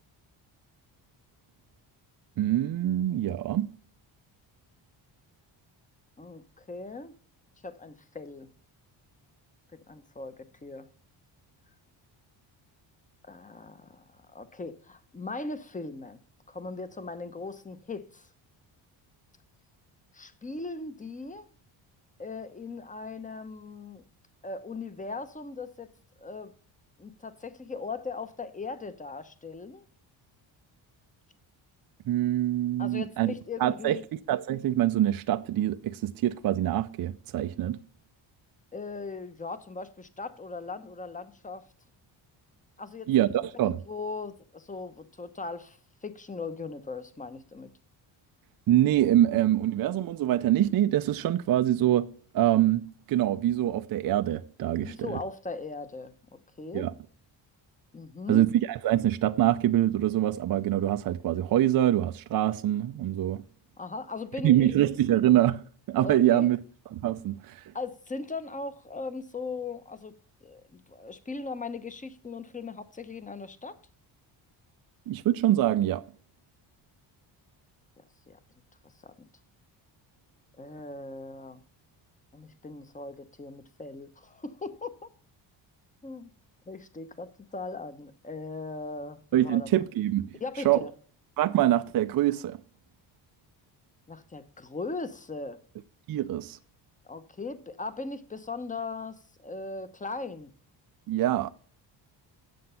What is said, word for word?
Hm, ja. Okay. Ich habe ein Fell. Bin ein Säugetier. Äh, okay. Meine Filme, kommen wir zu meinen großen Hits. Spielen die äh, in einem äh, Universum, das jetzt äh, tatsächliche Orte auf der Erde darstellen? Also Hm, jetzt ein, nicht irgendwie, tatsächlich, tatsächlich mal so eine Stadt, die existiert, quasi nachgezeichnet. äh, ja, zum Beispiel Stadt oder Land oder Landschaft. Also jetzt Ja, nicht das schon. irgendwo so total fictional universe, meine ich damit. Nee, im ähm, Universum und so weiter nicht. Nee, das ist schon quasi so, ähm, genau, wie so auf der Erde Wie so dargestellt. auf der Erde. Okay. Ja. Also jetzt Mhm. nicht eins zu eins eine Stadt nachgebildet oder sowas, aber genau, du hast halt quasi Häuser, du hast Straßen und so. Aha, also Wenn bin ich mich ich richtig jetzt, erinnere. Aber ja, okay. mit passen. Also sind dann auch ähm, so, also äh, spielen dann meine Geschichten und Filme hauptsächlich in einer Stadt? Ich würde schon sagen, ja. Ja, sehr interessant. Äh, und ich bin ein Säugetier mit Fell. Ich stehe gerade total an. Äh, Soll ich dir einen warte. Tipp geben? Ja, Schau, bitte. frag mal nach der Größe Nach der Größe. des Tieres. Okay, b- ah, bin ich besonders äh, klein? Ja,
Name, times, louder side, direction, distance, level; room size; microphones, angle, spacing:
voice 1, 2.4-3.7 32.1-33.3 33.6-34.0 34.3-37.8 43.1-43.8 48.7-55.2 56.7-56.9 58.3-63.4 64.4-66.6 66.9-67.7 75.1-76.0 89.3-90.3 90.6-90.8 91.4-92.6 96.1-96.6 101.1-101.5, right 13 dB, 50° right, 0.5 m, -25 dB
voice 2, 6.2-7.1 7.6-8.5 9.7-10.9 13.3-16.2 16.5-18.3 20.1-21.5 22.2-24.0 24.4-25.9 26.2-26.5 27.0-29.8 32.8-34.0 38.7-41.6 42.8-43.3 43.6-47.7 54.7-56.9 57.9-58.5 63.8-64.7 66.0-66.5 67.7-70.2 70.4-73.8 78.3-78.4 79.0-79.1 80.6-81.6 82.3-85.1 86.0-86.3 86.7-89.7 90.4-90.9 94.1-95.6 97.1-100.5, left 3 dB, 15° left, 0.9 m, -39 dB
7.8 x 6.6 x 5.6 m
cardioid pair, 85°, 47 cm